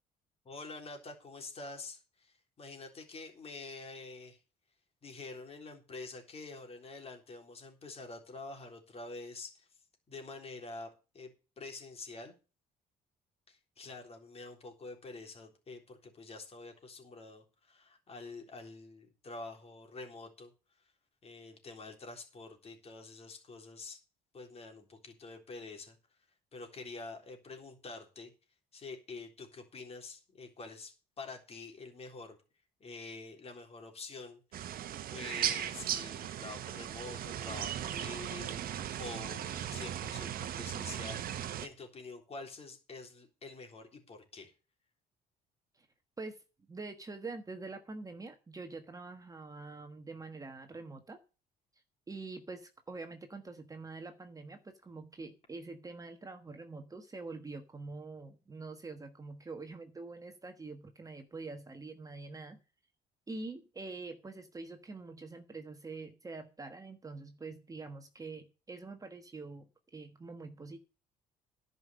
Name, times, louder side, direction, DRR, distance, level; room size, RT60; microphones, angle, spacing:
voice 1, 0.5-4.4 5.0-9.7 10.1-12.3 13.5-20.5 21.2-24.0 24.3-26.0 26.5-28.3 28.7-32.4 32.8-34.4 35.1-38.7 39.0-44.5, left 3 dB, 35° left, 3 dB, 3.7 m, -47 dB
sound 1, 34.5-41.7, right 10 dB, 60° right, 1.1 m, -37 dB
voice 2, 46.7-51.2 52.1-62.6 63.3-70.8, right 3 dB, 20° right, 6 dB, 1.4 m, -45 dB
11.0 x 5.5 x 8.6 m, 0.32 s
cardioid pair, 110°, 17 cm